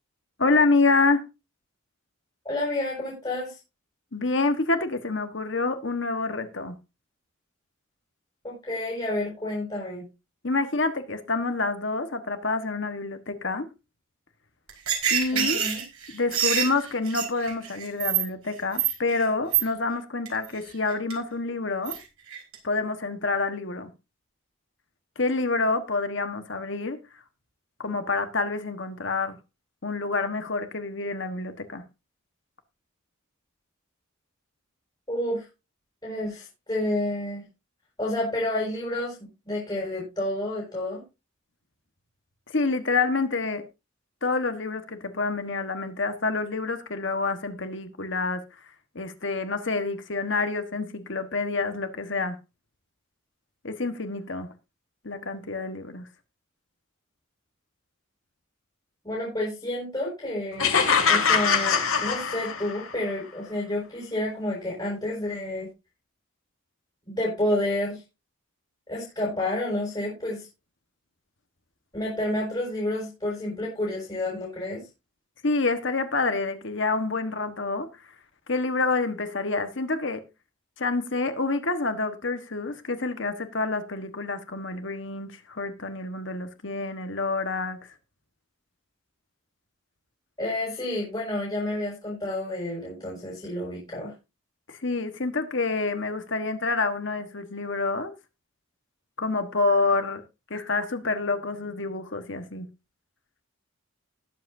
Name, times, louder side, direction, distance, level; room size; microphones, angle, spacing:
voice 1, 0.4-1.2 4.1-6.7 10.4-13.7 15.1-15.6 16.1-21.9 22.6-23.9 25.2-27.2 27.8-29.4 29.8-31.8 42.5-43.6 44.2-48.6 48.9-52.4 53.6-54.5 55.0-56.1 75.4-78.1 78.5-80.2 80.8-87.9 94.7-98.1 99.2-100.2 100.5-102.7, left 3 dB, 55° left, 1.4 m, -27 dB
voice 2, 2.4-3.6 8.4-10.1 15.3-15.8 35.1-35.4 36.0-37.4 38.0-41.0 59.0-65.7 67.1-68.0 68.9-70.5 71.9-74.9 90.4-94.1, left 1 dB, 20° left, 6.3 m, -30 dB
sound 1, 14.7-18.2 18.5-19.2 19.5-19.6 20.3-20.5 20.9-21.1 21.9-22.0 22.3-22.6, right 9 dB, 85° right, 5.0 m, -25 dB
sound 2, 60.6-62.9, left 6 dB, 80° left, 2.4 m, -23 dB
20.0 x 7.8 x 2.7 m
head